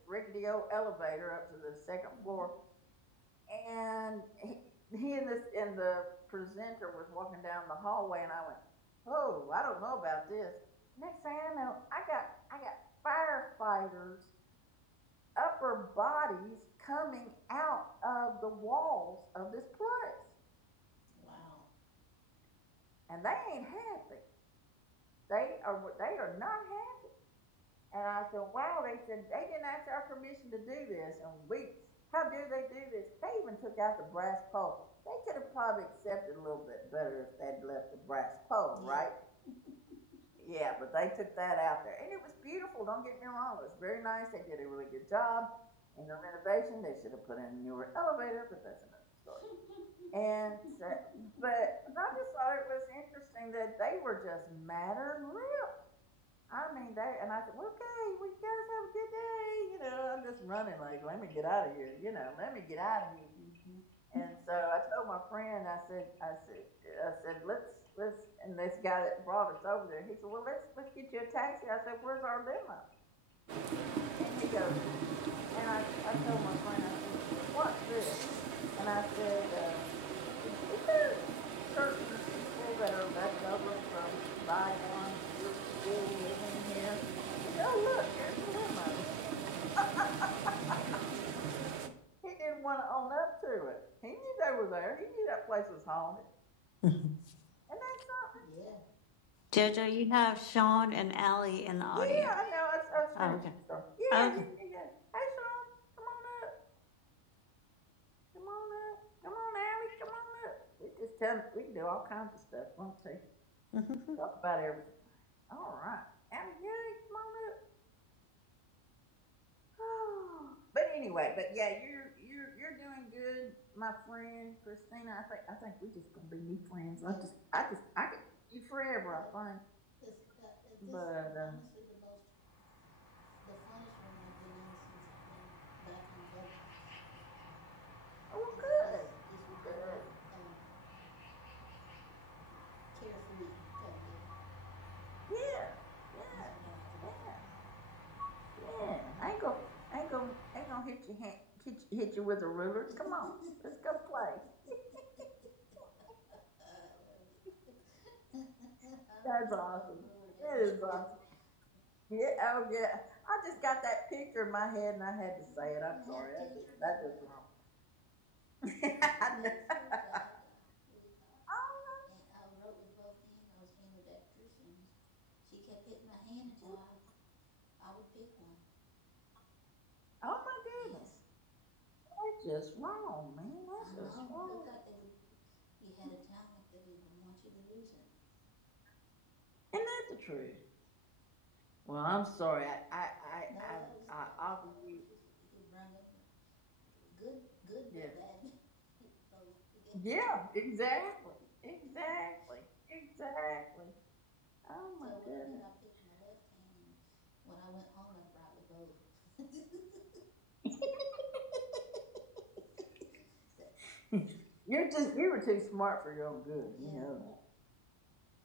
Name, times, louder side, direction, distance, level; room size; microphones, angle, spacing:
voice 1, 0.1-2.5 3.5-4.6 4.9-8.5 9.1-10.5 11.0-12.2 12.5-12.7 13.0-14.2 15.4-20.1 23.1-24.2 25.3-26.9 27.9-31.7 32.1-34.7 35.1-39.1 40.4-45.5 46.0-48.7 49.3-49.4 50.1-51.0 51.4-51.7 52.0-53.0 53.3-55.7 56.5-63.3 64.1-67.6 68.0-72.8 74.2-74.8 75.5-78.2 78.7-79.8 80.4-81.2 81.7-87.0 87.4-89.1 89.7-90.5 92.2-93.8 94.0-96.2 97.7-98.4 101.9-103.4 103.7-105.7 106.0-106.5 108.3-109.0 109.2-110.5 110.8-113.2 114.2-114.8 115.5-116.0 116.3-117.5 119.8-127.1 127.5-128.1 128.5-129.6 130.8-131.6 138.3-139.1 139.6-140.0 145.3-145.8 146.1-146.5 147.0-147.3 148.6-149.5 149.9-151.4 151.7-153.3 153.8-154.4 154.7-154.8 155.8-155.9 159.2-160.0 160.4-161.1 162.1-163.0 163.2-167.4 168.6-170.2 171.5-172.0 176.6-176.8 180.2-181.1 182.2-184.6 189.7-190.6 191.9-193.8 194.1-195.0 197.9-198.1 199.9-201.3 201.6-203.9 204.7-205.6 210.6-211.8 213.8-214.4 214.7-217.3, right 2 dB, 5° left, 0.3 m, -39 dB
voice 2, 2.1-2.4 21.1-21.6 38.7-39.0 39.4-40.0 49.3-50.3 50.6-51.4 63.4-63.8 90.6-90.7 91.6-91.9 98.4-98.8 126.9-127.3 129.1-129.4 130.0-131.1 131.4-132.2 133.4-135.5 135.8-137.0 138.5-139.0 139.3-140.7 141.6-141.7 142.5-142.6 142.9-144.3 146.3-147.3 152.9-154.2 154.6-154.7 156.3-157.4 157.7-161.0 165.5-167.3 169.4-170.6 170.9-171.4 172.1-174.9 175.4-177.0 177.8-178.6 180.8-181.2 183.8-185.1 185.5-188.0 193.5-196.6 196.9-198.5 199.0-200.0 202.4-202.6 205.0-210.2 213.1-214.0 216.7-217.1, left 2 dB, 85° left, 2.2 m, -55 dB
sound 1, 73.5-91.9, right 7 dB, 65° right, 0.8 m, -40 dB
voice 3, 96.8-97.2 99.5-102.3 103.2-103.4 104.1-104.3 113.7-114.2, left 9 dB, 70° left, 0.9 m, -31 dB
sound 2, 132.3-150.8, left 1 dB, 40° left, 2.6 m, -53 dB
15.0 x 5.5 x 2.3 m
omnidirectional pair, 1.4 m